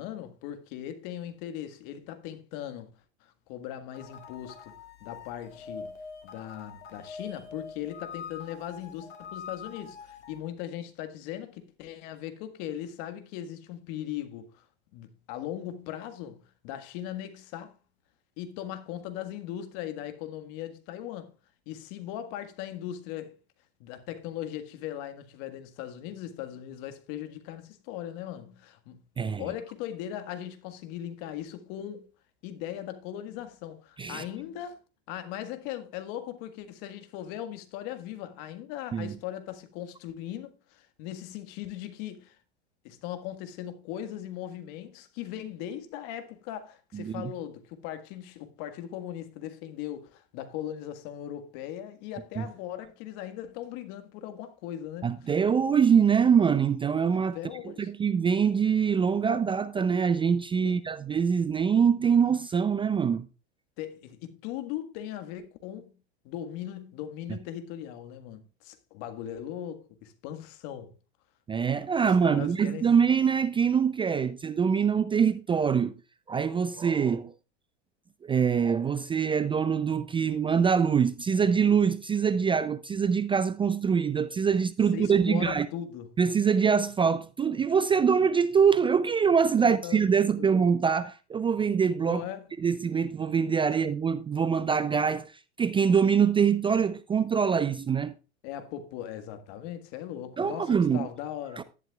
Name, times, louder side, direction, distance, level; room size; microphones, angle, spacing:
voice 1, 0.0-2.9 3.2-5.9 6.2-14.6 14.9-17.7 18.4-21.3 21.7-23.4 23.8-29.0 29.4-32.1 32.4-34.8 35.1-42.4 42.8-55.1 57.3-57.9 60.6-60.8 63.8-65.9 66.2-70.9 72.0-72.9 84.9-86.1 89.6-90.0 90.4-90.5 92.0-92.5 98.4-101.6, left 11 dB, 55° left, 1.7 m, -39 dB
sound 1, 3.9-10.4, left 5 dB, 85° left, 2.3 m, -44 dB
voice 2, 46.9-47.3 52.4-52.5 55.0-57.4 57.6-63.3 71.5-75.9 76.3-77.3 78.2-85.7 86.2-92.2 92.6-98.1 100.4-101.1 101.6-101.7, right 6 dB, 15° right, 0.4 m, -24 dB
11.5 x 11.0 x 2.3 m
hypercardioid pair, 100°, 34 cm